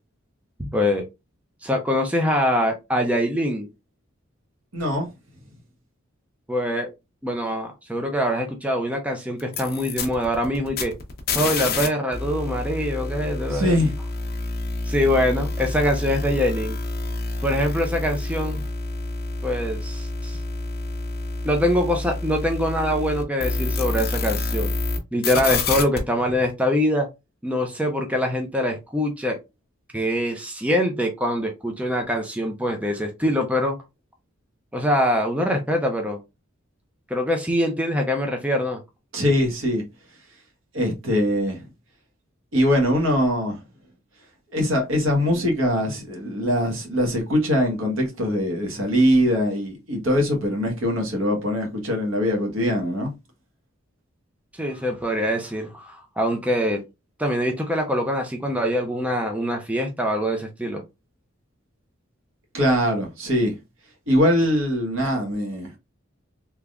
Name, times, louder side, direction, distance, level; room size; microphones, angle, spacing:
voice 1, 0.7-1.0 1.6-3.7 6.5-6.9 7.2-10.9 11.3-13.8 14.8-16.8 17.4-18.6 19.4-20.4 21.4-24.7 25.1-27.1 27.4-29.4 29.9-33.8 34.7-36.2 37.1-38.8 54.6-56.8 57.2-60.8, equal, 5° right, 0.5 m, -24 dB
voice 2, 4.7-5.1 13.5-13.9 39.1-39.8 40.7-41.6 42.5-43.6 44.5-53.1 62.5-63.5 64.1-65.7, equal, 70° right, 1.3 m, -22 dB
sound 1, 9.4-11.9 12.1-25.0 25.2-26.0, left 3 dB, 45° left, 0.7 m, -28 dB
3.5 x 2.9 x 2.4 m
head